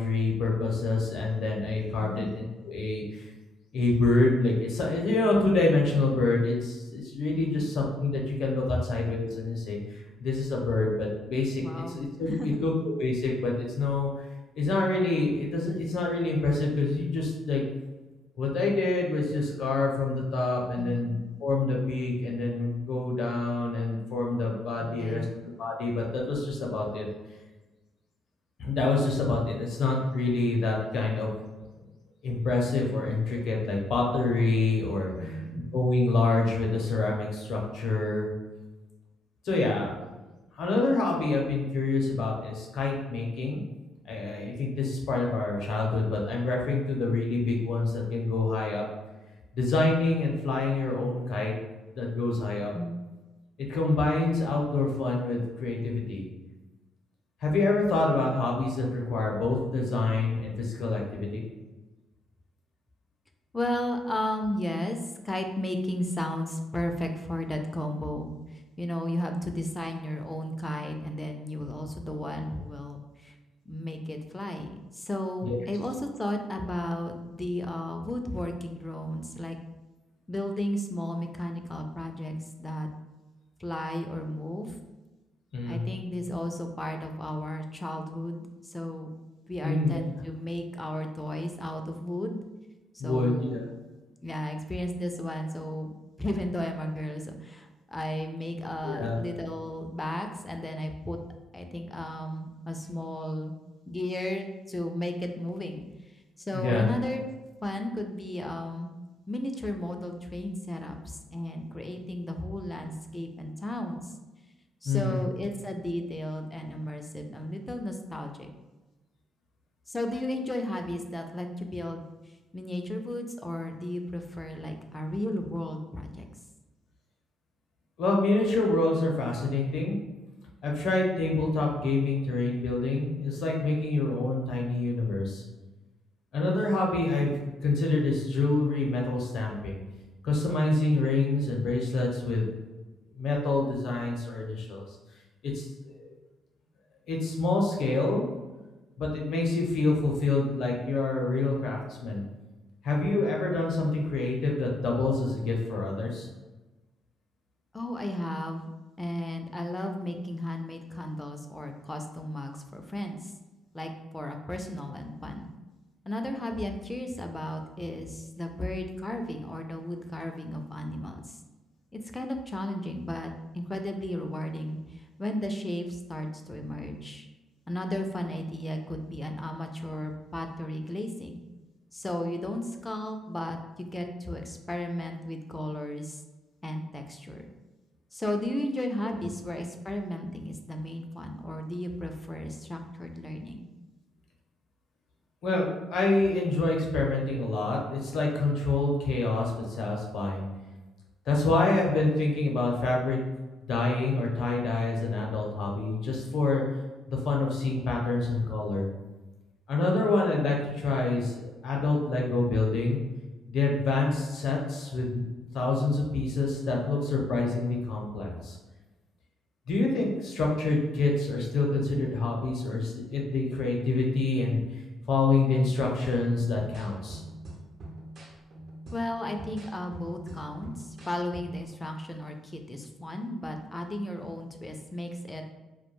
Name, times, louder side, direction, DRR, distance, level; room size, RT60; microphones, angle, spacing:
voice 1, 0.0-3.2 3.7-12.7 13.0-14.2 14.5-17.6 18.4-25.2 25.6-27.1 28.6-31.3 32.2-35.3 35.7-38.3 39.4-40.0 40.5-43.6 44.1-48.9 49.5-51.5 52.0-52.7 53.6-56.2 57.4-61.4 75.4-75.6 85.5-85.8 89.6-90.0 93.0-93.6 98.8-99.2 106.5-106.9 114.8-115.2 128.0-130.0 130.6-135.4 136.3-137.4 137.6-139.8 140.2-142.5 143.2-144.8 145.4-146.1 147.1-148.3 149.0-152.2 152.8-156.3 189.2-189.3 195.4-200.5 201.3-203.2 203.6-206.6 207.1-208.9 209.7-213.0 213.5-215.2 215.5-218.6 219.7-224.6 225.1-227.2, left 3 dB, 75° left, 0 dB, 0.6 m, -27 dB
voice 2, 2.0-2.3 7.3-7.7 11.6-12.0 12.3-12.7 20.8-21.1 24.8-25.3 35.2-35.6 52.7-53.0 63.5-65.0 65.2-73.4 73.7-79.6 80.3-82.9 83.6-84.8 85.7-89.1 89.5-92.4 93.0-93.6 94.2-95.9 96.2-101.2 101.5-103.5 103.9-105.8 106.4-107.3 107.6-108.9 109.3-114.1 114.8-118.5 119.9-122.0 122.5-126.2 157.7-158.7 159.0-163.3 163.7-165.5 166.1-171.4 171.9-177.3 177.7-181.4 181.9-186.2 186.6-187.5 188.1-193.7 228.9-235.4, left 1 dB, 15° left, 4 dB, 0.3 m, -34 dB
sound 1, 226.0-231.7, right 1 dB, 55° right, 0.6 m, -44 dB
2.2 x 2.1 x 3.0 m, 1.1 s
cardioid pair, 90°, 0 cm